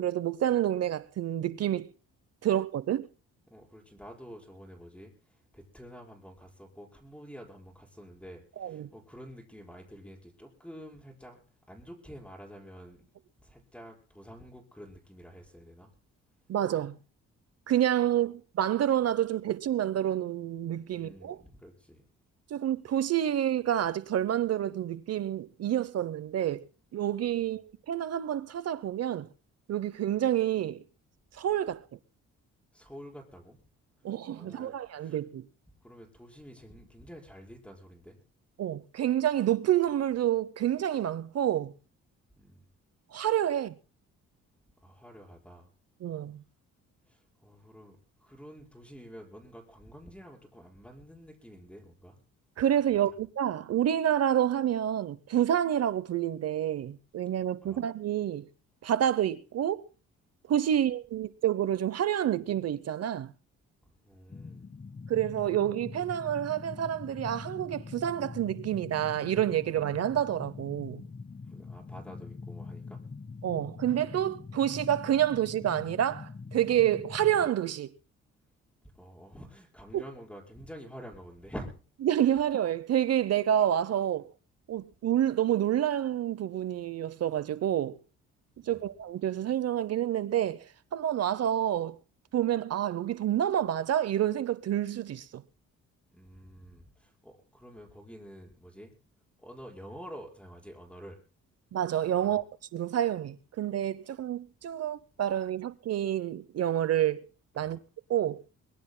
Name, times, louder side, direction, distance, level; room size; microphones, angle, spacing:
voice 1, 0.0-1.9 2.4-3.1 8.6-8.9 16.5-17.0 17.7-21.4 22.5-26.6 26.9-29.3 29.7-30.8 31.3-31.8 34.0-35.4 38.6-41.7 43.1-43.7 46.0-46.4 52.6-58.5 58.8-59.8 60.5-63.3 65.1-71.0 73.4-77.9 79.9-80.0 82.1-84.3 84.7-88.0 88.7-92.0 92.3-95.4 101.7-102.4 102.7-107.3 107.6-107.8 108.1-108.4, right 11 dB, 55° right, 0.7 m, -28 dB
voice 2, 3.5-11.4 11.7-13.1 13.4-15.9 20.9-22.0 27.4-27.6 32.7-33.6 34.4-35.2 35.8-38.2 42.4-42.7 44.8-45.7 47.1-52.2 53.1-53.2 57.6-57.8 64.0-64.7 71.4-73.0 78.9-81.8 88.7-88.9 96.1-98.9 99.4-101.2 102.2-102.5 107.6-107.8, equal, 5° left, 5.2 m, -48 dB
sound 1, 64.3-77.5, left 4 dB, 25° left, 0.9 m, -44 dB
22.5 x 21.5 x 2.2 m
cardioid pair, 90°, 30 cm